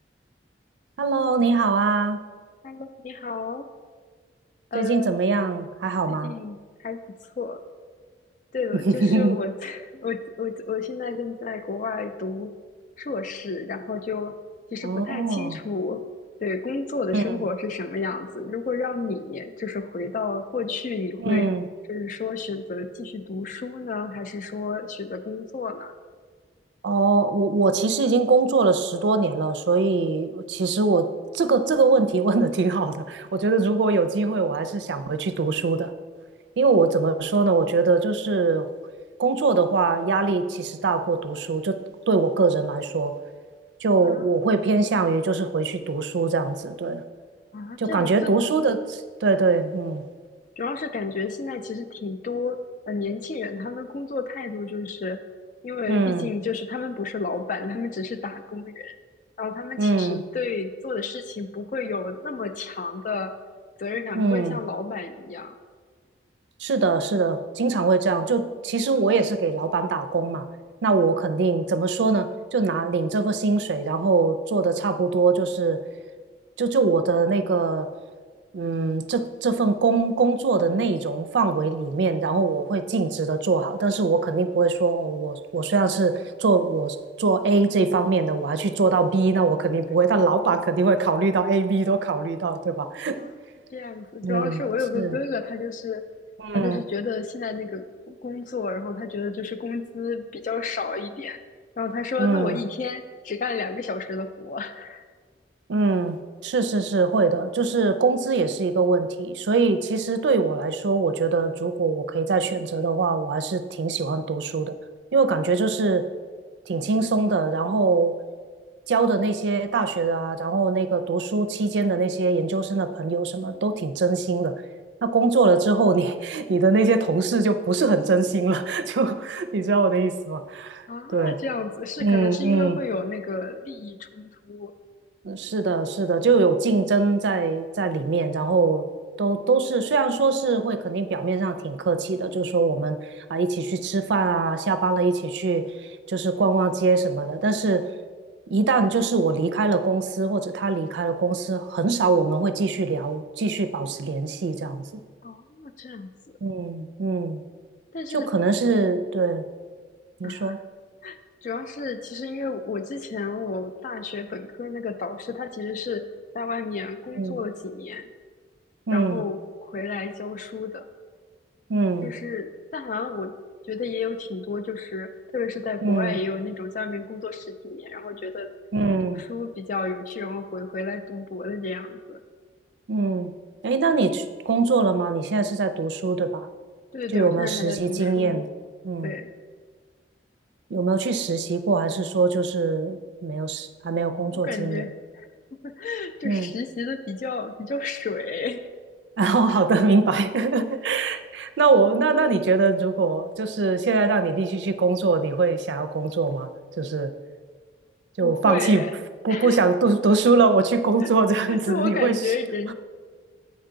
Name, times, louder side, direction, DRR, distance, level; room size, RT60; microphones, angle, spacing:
voice 1, 1.0-2.2 4.7-6.3 8.9-9.4 14.8-15.6 17.1-17.3 21.2-21.7 26.8-31.1 31.3-35.9 36.6-38.7 39.2-41.8 42.1-43.1 43.8-47.0 47.8-50.0 55.9-56.3 59.8-60.2 64.1-64.6 66.6-70.4 70.8-75.8 76.6-77.9 78.5-93.2 94.2-94.6 94.9-95.2 96.4-96.8 102.2-102.6 105.7-106.2 106.4-114.8 115.1-116.1 116.7-118.1 118.9-124.6 125.0-130.8 131.1-131.4 132.0-132.8 135.2-138.8 139.2-147.9 148.5-154.9 156.4-157.4 158.1-159.4 160.2-160.6 167.2-167.4 168.9-169.2 171.7-172.1 175.8-176.2 178.7-179.2 182.9-183.3 183.6-186.5 187.1-188.4 188.8-189.1 190.7-194.9 196.2-196.5 199.2-206.5 206.8-207.1 208.2-208.8 209.2-212.2, right 4 dB, 85° right, 11 dB, 0.4 m, -22 dB
voice 2, 2.6-3.7 4.7-5.1 6.1-7.6 8.5-12.5 13.0-14.3 14.7-16.0 16.4-21.5 21.9-25.9 44.0-44.2 47.5-48.3 50.6-52.6 52.9-55.2 55.6-58.9 59.4-63.3 63.8-65.6 93.2-93.3 93.7-96.0 96.5-101.4 101.8-105.0 130.9-134.7 155.2-156.4 157.9-158.3 160.2-160.6 161.0-166.1 166.3-168.1 168.9-170.9 172.0-173.3 173.6-178.5 179.0-182.2 186.9-188.5 189.0-189.3 194.3-195.3 195.6-198.7 208.2-208.9 209.3-209.6 211.0-211.1 211.5-212.7, left 4 dB, 45° left, 10 dB, 0.4 m, -31 dB
8.4 x 4.6 x 3.8 m, 1.5 s
head